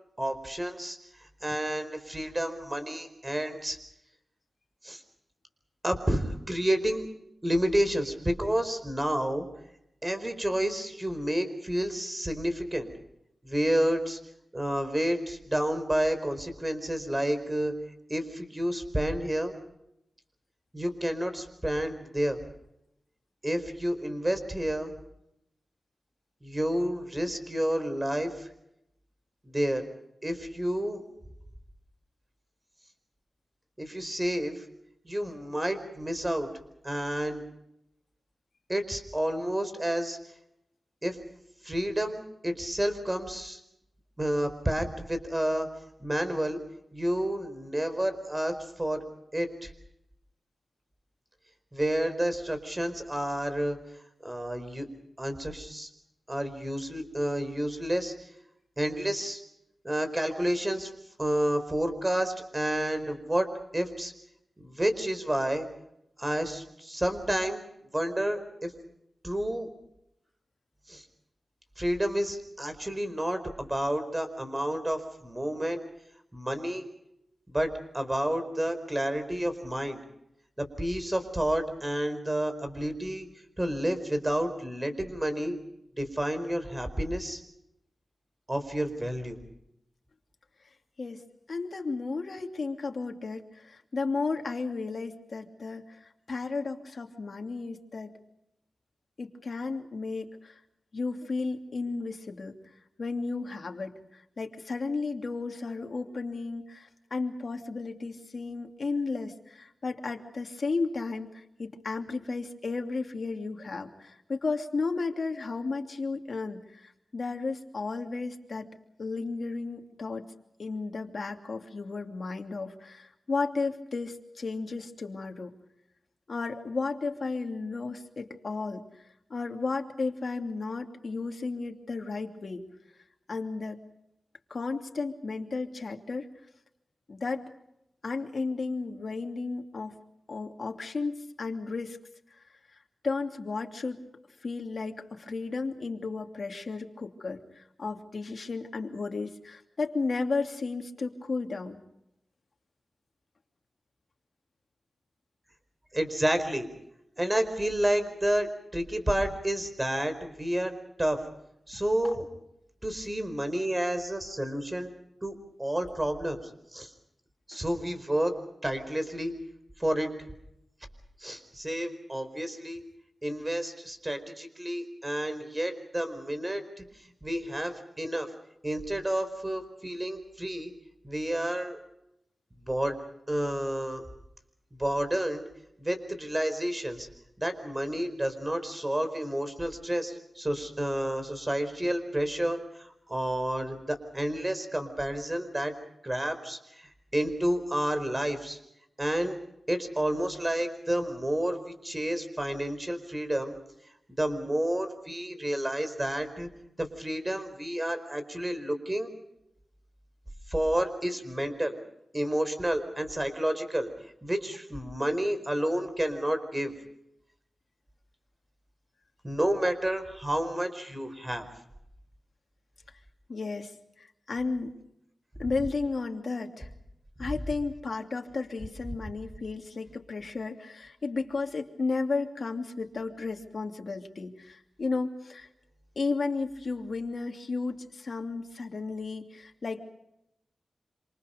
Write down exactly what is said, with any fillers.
options and freedom money ends up creating limitations because now every choice you make feels significant, weird, uh, weighed down by consequences like uh, if you spend here, you cannot spend there. If you invest here, you risk your life there. If you if you save, you might miss out, and it's almost as if freedom itself comes uh, packed with a manual you never asked for it, where the instructions are uh, u- instructions are use, uh, useless, endless uh, calculations, uh, forecast, and what ifs, which is why I sometimes wonder if true freedom is actually not about the amount of movement money but about the clarity of mind, the peace of thought, and the ability to live without letting money define your happiness of your value. Yes, and the more I think about it, the more I realize that the paradox of money is that it can make you feel invisible when you have it. Like suddenly doors are opening and possibilities seem endless, but at the same time, it amplifies every fear you have because no matter how much you earn, there is always that lingering thoughts in the back of your mind of what if this changes tomorrow, or what if I lose it all? Or what if I'm not using it the right way? And the constant mental chatter, that unending weighing of, of options and risks, turns what should feel like a freedom into a pressure cooker of decision and worries that never seems to cool down. Exactly. And I feel like the tricky part is that we are tough. So, to see money as a solution to all problems. So, we work tirelessly for it, save obviously, invest strategically, and yet the minute we have enough, instead of uh, feeling free, we are bod, uh, burdened with realizations that money does not solve emotional stress, so, uh, societal pressure, or the endless comparison that grabs into our lives. And it's almost like the more we chase financial freedom, the more we realize that the freedom we are actually looking for is mental, emotional, and psychological, which money alone cannot give, no matter how much you have. Yes, and building on that, I think part of the reason money feels like a pressure is because it never comes without responsibility. You know, even if you win a huge sum suddenly, like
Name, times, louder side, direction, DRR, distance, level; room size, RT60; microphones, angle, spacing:
voice 1, 0.2-3.8 4.8-5.0 5.8-7.0 7.4-9.5 10.0-12.9 13.4-14.2 14.5-17.7 18.1-19.5 20.7-22.4 23.4-24.9 26.4-28.5 29.4-29.8 30.2-31.0 33.8-34.6 35.0-36.5 36.8-37.4 38.7-40.2 41.0-41.2 41.6-43.6 44.2-45.7 46.0-46.6 46.9-49.0 49.3-49.7 51.7-53.8 54.2-54.8 55.2-55.9 56.3-58.1 58.8-59.4 59.8-60.9 61.2-63.5 63.7-64.1 64.6-65.7 66.2-67.6 67.9-68.7 69.2-69.7 70.9-71.0 71.8-75.8 76.3-76.9 77.5-80.0 80.6-83.3 83.6-85.6 86.0-87.4 88.5-89.4 155.9-156.7 157.2-161.2 161.7-162.3 162.8-164.9 165.2-166.4 166.7-166.9 167.5-168.4 168.6-169.3 169.8-170.1 171.2-172.8 173.2-176.8 177.2-178.3 178.6-180.7 181.0-181.8 182.6-183.0 183.3-184.0 184.8-185.4 185.8-187.1 187.4-195.7 196.0-198.6 199.0-199.4 199.7-203.5 204.2-206.5 206.8-209.1 210.5-211.8 212.1-213.9 214.2-216.7 219.2-221.5, right 1 dB, 20° right, 9 dB, 4.6 m, -30 dB
voice 2, 91.5-98.1 99.2-100.5 100.9-102.6 103.0-118.7 119.0-120.3 120.6-125.5 126.3-128.8 129.3-132.7 133.3-133.8 134.5-136.3 137.1-137.4 138.0-140.0 140.3-142.0 142.3-142.4 142.7-144.0 144.4-151.8 162.0-162.1 223.3-224.7 225.4-226.7 227.2-235.5 236.0-239.8, left 4 dB, 60° left, 3 dB, 2.8 m, -33 dB
27.5 x 27.5 x 5.2 m, 0.81 s
wide cardioid pair, 90°, 0 cm